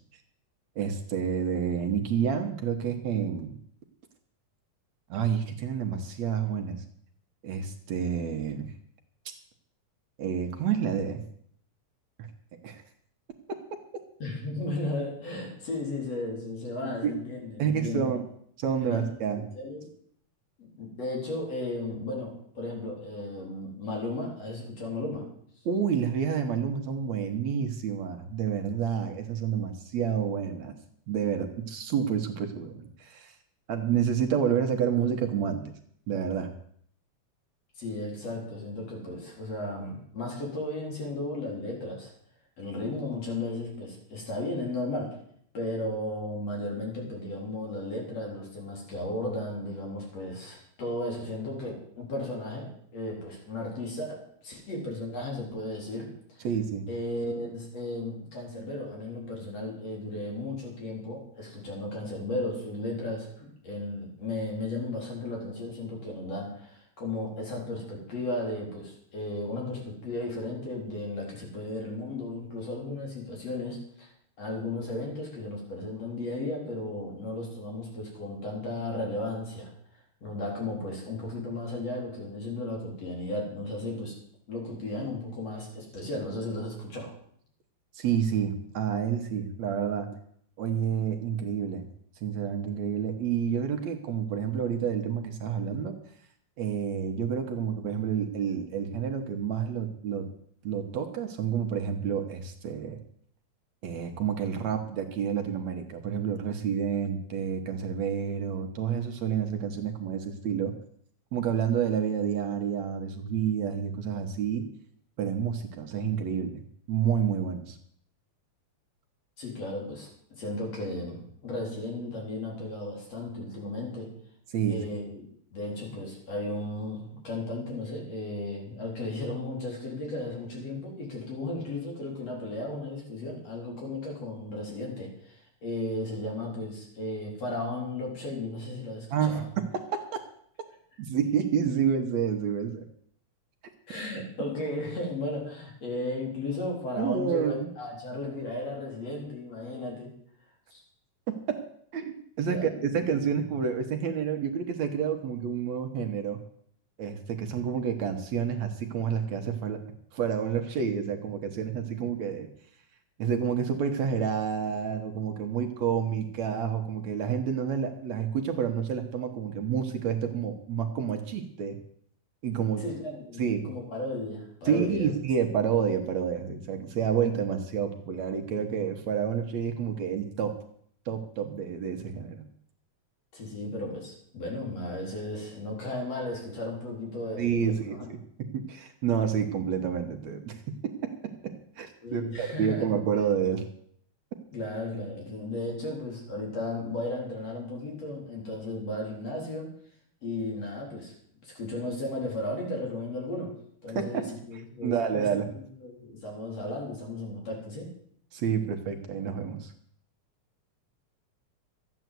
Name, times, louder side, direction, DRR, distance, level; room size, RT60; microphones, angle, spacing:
voice 1, 0.8-3.6 5.1-6.8 7.4-8.7 10.2-11.2 12.6-12.8 17.0-17.2 17.6-18.2 18.6-19.4 25.7-30.8 31.1-33.3 33.7-35.7 36.1-36.5 56.4-56.9 87.9-90.1 90.6-91.9 92.2-96.0 96.6-100.3 100.6-103.0 103.8-110.8 111.3-114.7 115.2-117.8 124.5-124.8 139.1-140.0 141.0-142.8 147.0-147.7 151.5-151.6 151.9-156.4 157.0-159.8 160.1-162.5 163.2-171.8 172.4-172.9 173.4-173.7 174.7-180.5 181.1-182.5 187.4-190.9 191.2-193.7 204.0-204.3 204.8-205.5 208.3-209.7, right 7 dB, 70° right, 5 dB, 2.4 m, -29 dB
voice 2, 14.2-18.1 18.8-19.3 19.5-19.9 20.6-25.3 37.8-42.1 42.6-45.2 45.5-56.5 56.9-74.1 74.4-79.7 80.2-84.2 84.5-87.1 90.6-90.7 119.4-124.1 124.7-139.4 143.9-150.1 150.7-150.8 152.4-153.0 172.8-175.1 183.3-188.1 192.0-192.8 194.5-199.7 200.2-201.1 201.4-203.6 203.8-207.9, left 2 dB, 55° left, -1 dB, 5.1 m, -35 dB
13.5 x 9.4 x 7.7 m, 0.64 s
omnidirectional pair, 3.5 m